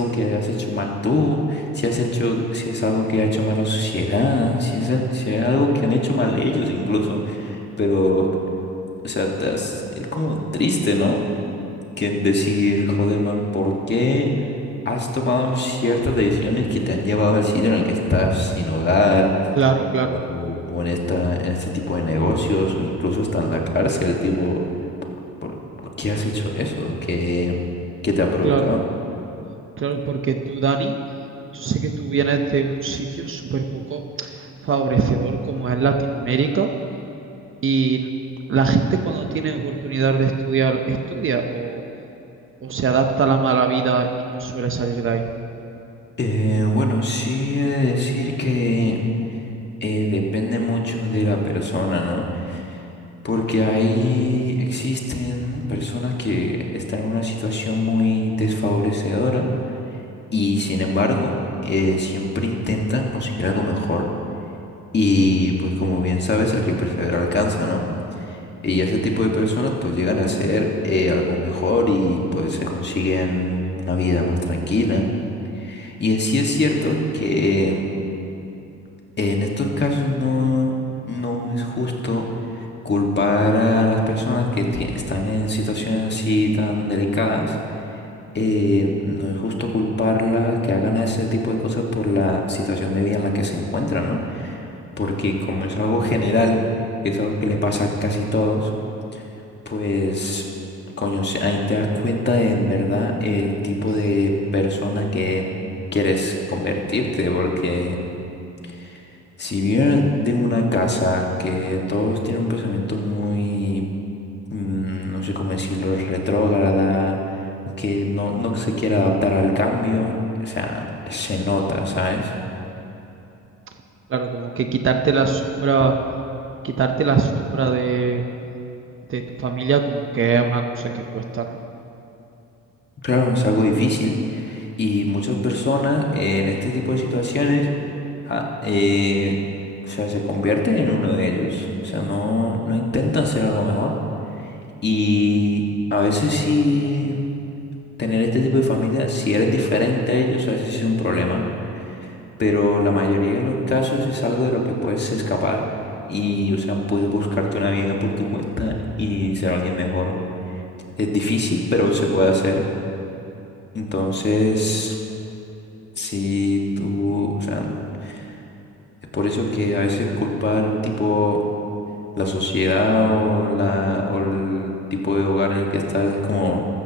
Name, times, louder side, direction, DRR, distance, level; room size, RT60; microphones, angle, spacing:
voice 1, 0.0-8.3 9.0-11.2 12.0-14.3 14.9-19.3 20.0-24.6 25.4-27.6 28.0-28.8 46.2-49.0 49.8-52.7 53.2-59.4 60.3-61.3 61.6-64.1 64.9-67.8 68.3-68.4 68.6-75.1 75.6-77.8 79.2-80.7 81.1-82.2 82.9-87.6 88.3-94.7 95.0-96.6 97.0-98.7 99.1-99.2 99.7-100.4 101.0-105.4 105.9-108.0 108.8-109.0 109.4-113.8 114.5-117.2 117.8-120.1 120.4-122.4 133.0-137.7 138.3-139.4 139.8-143.9 144.4-144.6 144.8-145.6 145.9-147.3 148.0-151.4 151.7-152.1 152.4-155.6 156.1-160.1 160.5-160.6 161.0-162.6 163.7-165.0 166.0-167.7 168.0-168.4 169.1-171.4 172.2-176.7, left 2 dB, 35° left, 1 dB, 1.6 m, -22 dB
voice 2, 19.6-20.2 28.4-28.7 29.8-31.0 31.5-36.7 37.6-38.1 38.5-41.8 42.6-45.3 124.1-125.9 126.6-128.2 129.1-131.6, right 5 dB, 45° right, 5 dB, 0.8 m, -21 dB
14.0 x 13.0 x 2.9 m, 2.8 s
cardioid pair, 90°, 30 cm